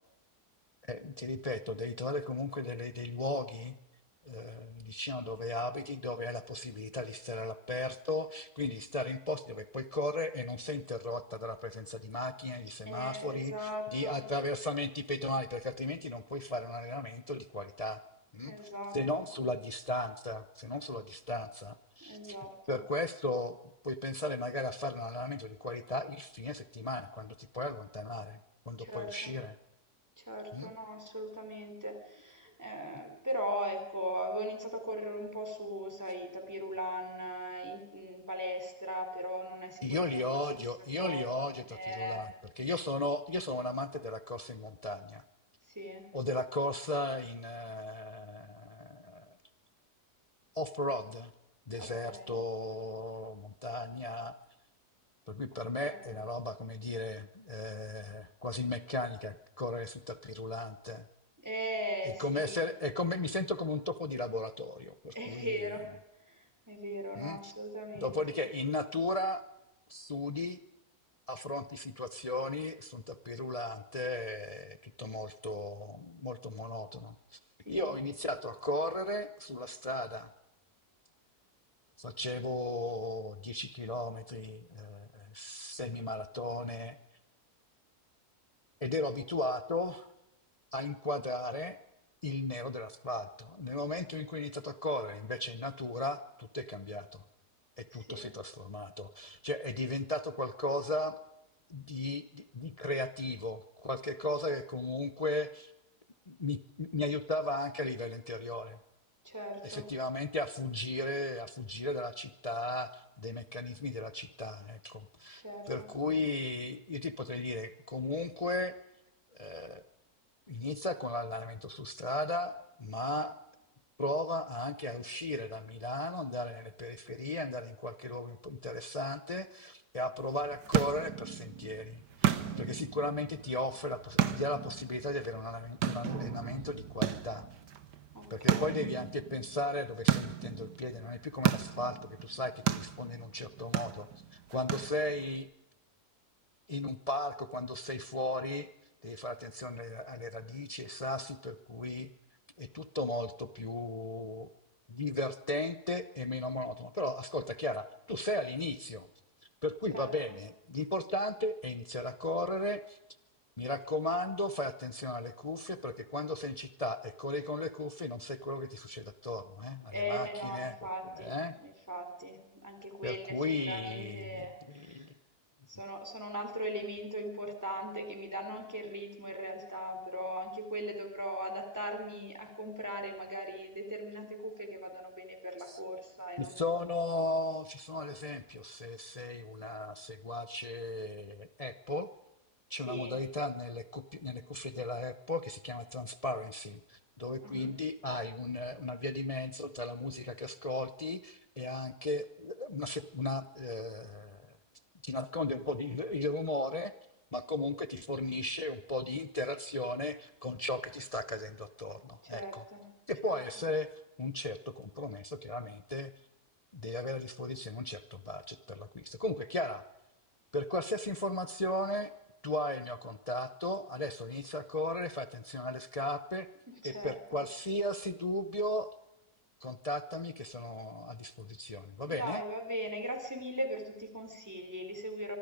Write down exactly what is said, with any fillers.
Eh, ti ripeto, devi trovare comunque delle- dei luoghi eh, vicino dove abiti, dove hai la possibilità di stare all'aperto, quindi stare in posti dove puoi correre e non sei interrotta dalla presenza di macchine, di Eh, semafori, di esatto, attraversamenti pedonali, perché altrimenti non puoi fare un allenamento di qualità, mm? Se non esatto, sulla distanza, se non sulla distanza. Per esatto. questo puoi pensare magari a fare un allenamento di qualità il fine settimana, quando ti puoi allontanare, quando puoi Certo, uscire. certo, Mm? no, assolutamente. Eh, però ecco, avevo iniziato a correre un po' su, sai, tapis roulant in, in palestra, però non è Io li sicuramente la odio, stessa io li cosa. odio i tapis roulant, Eh, perché io sono, io sono un amante della corsa in montagna sì, o della corsa in eh, off-road, ok, deserto, montagna, per cui per ok. me è una roba, come dire, eh, quasi meccanica, correre sul tapis roulant. È Eh come essere, sì, è come, mi sento come un topo di laboratorio, per è vero, cui... è vero, no, Mm? Dopodiché assolutamente. in natura studi, affronti situazioni su un tapis rullante, è tutto molto, molto monotono. Io ho Sì, iniziato a correre sulla strada, facevo dieci chilometri, eh, semi-maratone ed ero abituato a inquadrare il nero dell'asfalto. Nel momento in cui ho iniziato a correre invece in natura, tutto è cambiato e tutto si è sì, trasformato. Cioè è diventato qualcosa di, di- di creativo, qualche cosa che comunque mi, mi aiutava anche a livello interiore, certo. effettivamente a fuggire, a fuggire dalla città, dai meccanismi della città, ecco. Per Certo, cui io ti potrei dire, comunque, eh, inizia con l'allenamento su strada, ma prova anche a uscire da Milano, andare nelle periferie, andare in qualche luogo imp- interessante e a provare a correre per sentieri, perché sicuramente ti offre la, poss- ti dà la possibilità di avere un allenam- un allenamento di qualità. ok, Perché poi devi anche pensare a dove stai mettendo il piede, non è più come l'asfalto che tu sai che ti risponde in un certo modo. Quando sei in un parco, quando sei fuori, devi fare attenzione alle, alle radici, ai sassi, per cui è tutto molto più divertente e meno monotono. Però ascolta Chiara, tu sei all'inizio, per cui va certo, bene, l'importante è iniziare a correre. Mi raccomando, fai attenzione alle cuffie perché quando sei in città e corri con le cuffie non sai quello che ti succede attorno, eh? Alle eh no, macchine, infatti, eh? infatti, anche Per quelle cui sicuramente sono, sono un altro elemento importante che mi danno anche il ritmo in realtà, però anche quelle dovrò adattarmi a comprare magari determinate cuffie che vadano bene per la corsa e ci non... sono, ci sono ad esempio, se sei una seguace Apple, c'è una Sì, modalità nelle, cuffie nelle cuffie della Apple che si chiama Transparency, dove mhm, quindi hai un- una via di mezzo tra la musica che ascolti e anche una, se- una, eh, ti nasconde un po' di, il rumore, ma comunque ti fornisce un po' di interazione con ciò che ti sta accadendo attorno. Ecco, certo, che può certo. essere un certo compromesso, chiaramente devi avere a disposizione un certo budget per l'acquisto. Comunque, Chiara, per qualsiasi informazione tu hai il mio contatto, adesso inizia a correre, fai attenzione alle scarpe e per Certo. qualsiasi dubbio contattami che sono a disposizione, va Dai, bene? va bene, grazie mille per tutti i consigli, li seguirò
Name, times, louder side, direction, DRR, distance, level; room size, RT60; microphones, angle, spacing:
voice 1, 0.8-3.8 4.3-13.5 13.9-18.0 18.3-18.5 18.9-22.4 22.7-23.6 23.8-28.4 28.7-29.5 30.5-30.7 39.8-42.3 42.6-45.2 46.1-49.4 50.5-51.3 51.7-54.3 55.3-61.1 62.2-65.6 67.2-67.5 68.0-69.4 69.9-70.6 71.3-77.4 77.7-80.3 82.0-87.0 88.8-90.1 90.7-91.8 92.2-97.2 97.8-101.2 101.7-105.7 106.3-108.8 109.6-118.8 119.3-119.8 120.5-123.4 124.0-137.5 138.3-145.5 146.7-148.7 149.0-152.1 152.6-154.5 154.9-159.1 159.6-163.0 163.6-170.7 171.2-171.5 173.0-174.5 174.7-175.1 185.7-185.8 186.4-192.1 192.7-204.5 205.0-206.9 207.3-212.6 213.1-213.9 214.2-216.1 216.7-219.8 220.5-222.1 222.4-226.5 226.8-228.9 229.6-232.4, left 2 dB, 35° left, 11 dB, 0.6 m, -36 dB
voice 2, 12.9-14.2 18.5-19.0 22.0-22.8 28.8-29.4 30.2-40.4 41.0-42.3 45.6-46.1 51.8-52.4 55.8-56.2 61.4-62.7 65.0-65.9 66.3-68.4 77.6-78.0 97.9-98.3 109.2-109.9 115.4-115.9 138.1-138.8 159.9-160.4 169.9-171.3 171.6-175.1 175.7-186.5 192.8-193.2 197.4-197.7 212.2-212.9 213.2-213.4 226.8-227.1 232.1-235.4, equal, 10° right, 5 dB, 4.0 m, -39 dB
sound 1, 130.2-145.4, right 9 dB, 80° right, 1.7 m, -34 dB
25.0 x 24.5 x 5.1 m, 0.91 s
omnidirectional pair, 1.8 m